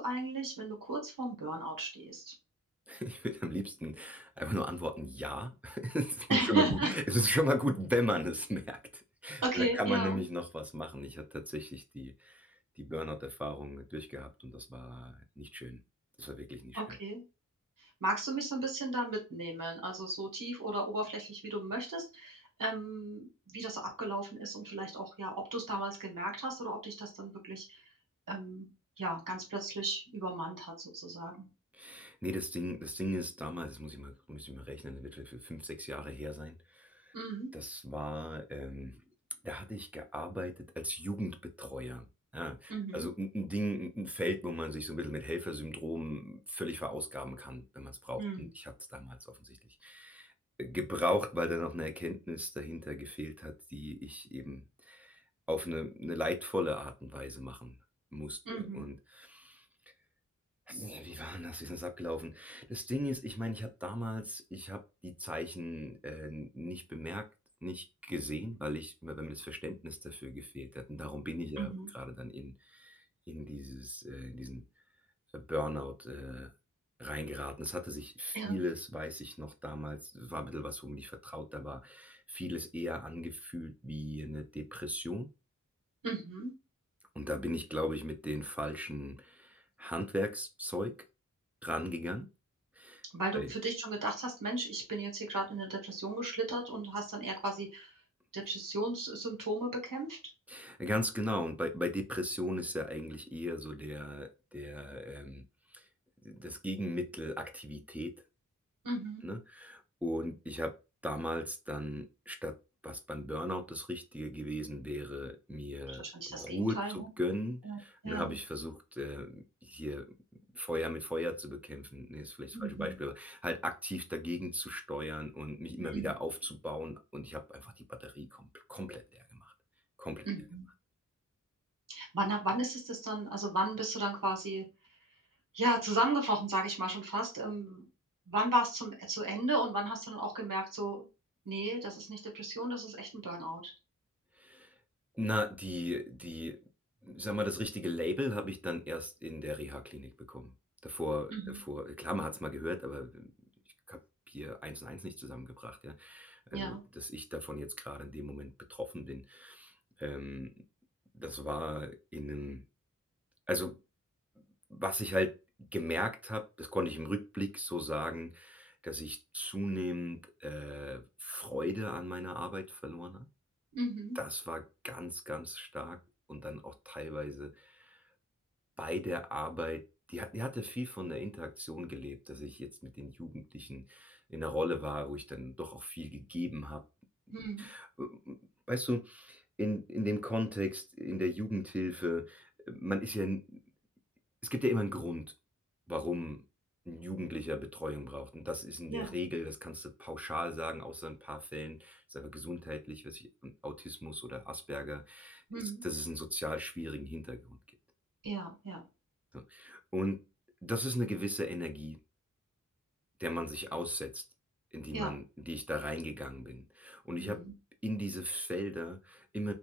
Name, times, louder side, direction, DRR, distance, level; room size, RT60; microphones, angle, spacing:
voice 1, 0.0-2.3 6.3-6.9 9.4-10.2 16.7-17.2 17.8-27.8 28.3-28.7 29.0-31.5 37.1-37.5 42.7-43.1 48.2-48.5 58.4-58.9 71.6-71.9 78.3-78.6 86.0-86.5 93.1-97.9 98.3-100.2 108.8-109.2 115.9-117.1 117.6-117.8 118.0-118.3 122.5-123.0 125.8-126.1 130.2-130.7 131.9-134.6 135.5-137.8 138.3-141.0 141.4-143.7 151.3-151.6 156.5-156.8 173.7-174.2 187.3-187.7 198.9-199.2 205.5-205.8 208.2-208.8 214.9-215.2 217.2-217.5, right 2 dB, 80° right, 1 dB, 1.1 m, -35 dB
voice 2, 2.9-15.8 16.2-17.0 31.7-37.0 37.5-39.0 39.4-42.1 42.3-50.3 50.6-55.2 55.5-57.7 58.1-59.7 60.7-67.3 67.6-73.0 73.3-74.6 75.3-76.5 77.0-85.3 87.2-91.0 91.6-92.3 92.8-93.0 93.3-93.5 100.5-105.4 105.7-105.9 106.2-108.1 109.2-110.8 111.0-112.6 112.8-116.0 116.3-120.1 120.5-129.5 130.0-130.3 144.4-144.7 145.1-146.6 147.0-150.5 150.8-153.3 153.9-154.0 154.3-160.5 161.1-162.6 163.5-163.8 164.7-165.3 165.6-173.3 174.1-176.0 176.3-178.0 178.8-186.8 187.6-188.4 188.7-193.6 194.4-195.2 195.9-196.4 196.9-207.6 209.3-210.2 210.6-212.0 213.2-214.2 214.7-217.4 217.8-219.5, left 1 dB, 5° right, 6 dB, 0.4 m, -38 dB
2.9 x 2.2 x 2.3 m, 0.28 s
wide cardioid pair, 75°, 32 cm